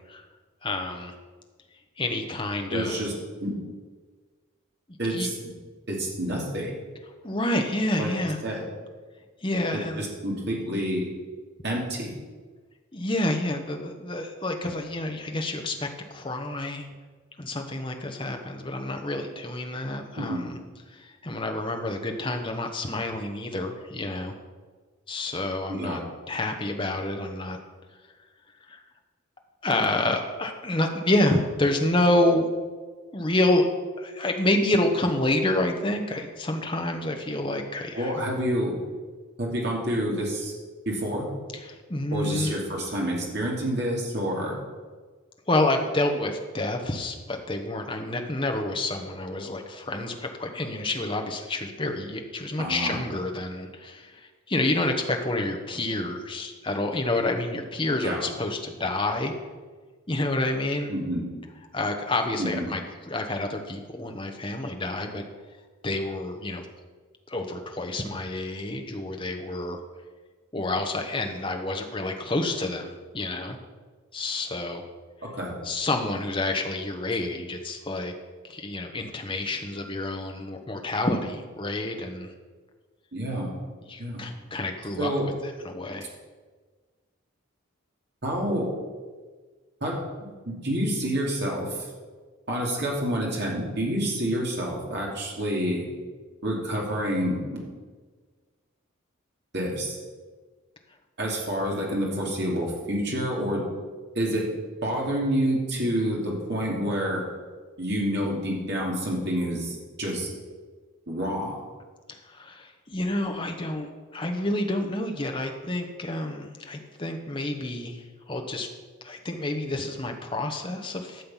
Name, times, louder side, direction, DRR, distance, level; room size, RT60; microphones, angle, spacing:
voice 1, 0.6-1.1 2.0-3.0 5.1-5.3 7.2-8.4 9.4-10.0 12.9-16.9 17.4-20.6 20.9-24.3 25.1-26.0 26.3-27.6 28.7-28.8 29.6-32.4 33.1-33.7 34.0-38.1 41.5-42.5 45.5-59.3 60.1-60.9 61.7-62.8 63.1-65.2 65.8-66.7 67.3-69.8 70.5-73.6 74.1-74.8 75.6-78.1 78.4-82.3 83.9-85.1 85.4-86.1 112.1-118.7 119.0-121.2, left 2 dB, 25° left, 4 dB, 1.0 m, -28 dB
voice 2, 2.7-3.1 3.4-3.5 5.0-5.3 5.9-6.7 8.0-8.1 8.4-8.6 10.0-11.1 11.6-12.1 20.2-20.5 25.7-26.0 37.9-38.8 39.4-40.5 40.9-41.3 42.1-44.6 52.6-53.0 58.0-58.2 60.9-61.3 62.4-62.7 70.6-70.7 75.3-75.5 83.1-83.5 84.0-84.3 85.0-85.3 88.2-88.7 89.8-91.9 92.5-95.9 96.4-97.3 99.5-100.0 101.2-103.6 104.1-104.4 104.8-107.2 107.8-110.3 111.1-111.6, equal, 50° right, -2 dB, 2.8 m, -28 dB
12.5 x 6.6 x 5.7 m, 1.4 s
head